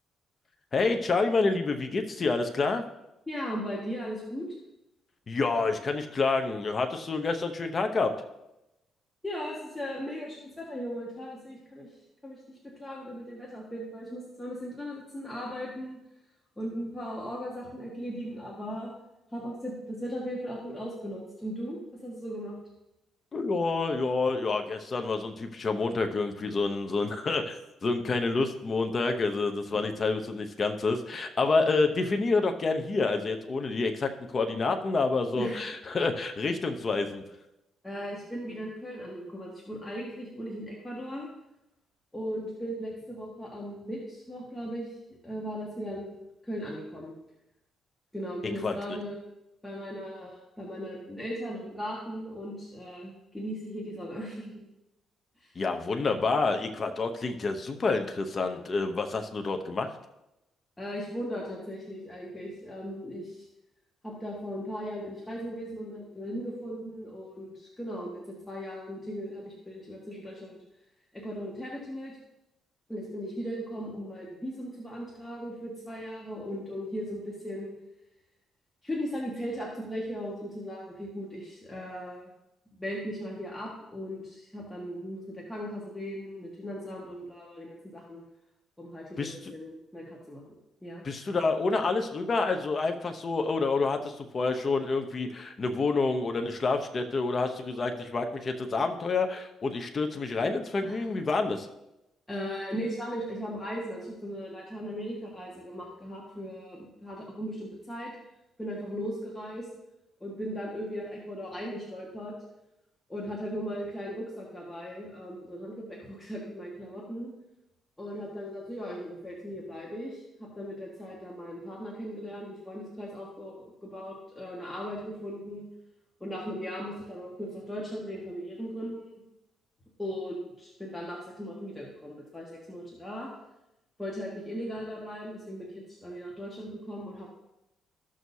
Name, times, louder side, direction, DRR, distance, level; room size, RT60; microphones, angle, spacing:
voice 1, 0.7-2.8 5.3-8.1 23.3-37.2 48.6-48.7 55.6-59.9 89.2-89.5 91.0-101.7, left 3 dB, 40° left, 6 dB, 0.8 m, -28 dB
voice 2, 3.3-4.5 9.2-11.9 12.2-16.0 16.6-18.9 19.3-22.6 35.4-35.6 37.8-41.3 42.1-47.1 48.1-49.2 49.6-54.5 55.4-55.5 60.8-63.5 64.0-70.6 71.1-72.2 72.9-77.7 78.8-82.3 82.8-88.2 88.8-91.0 100.8-100.9 102.3-108.1 108.6-109.7 110.2-112.3 113.1-117.3 118.0-125.7 126.2-129.1 130.0-133.3 134.0-137.3, equal, 10° left, -4 dB, 1.7 m, -38 dB
14.0 x 6.3 x 2.8 m, 0.92 s
cardioid pair, 90°, 0 cm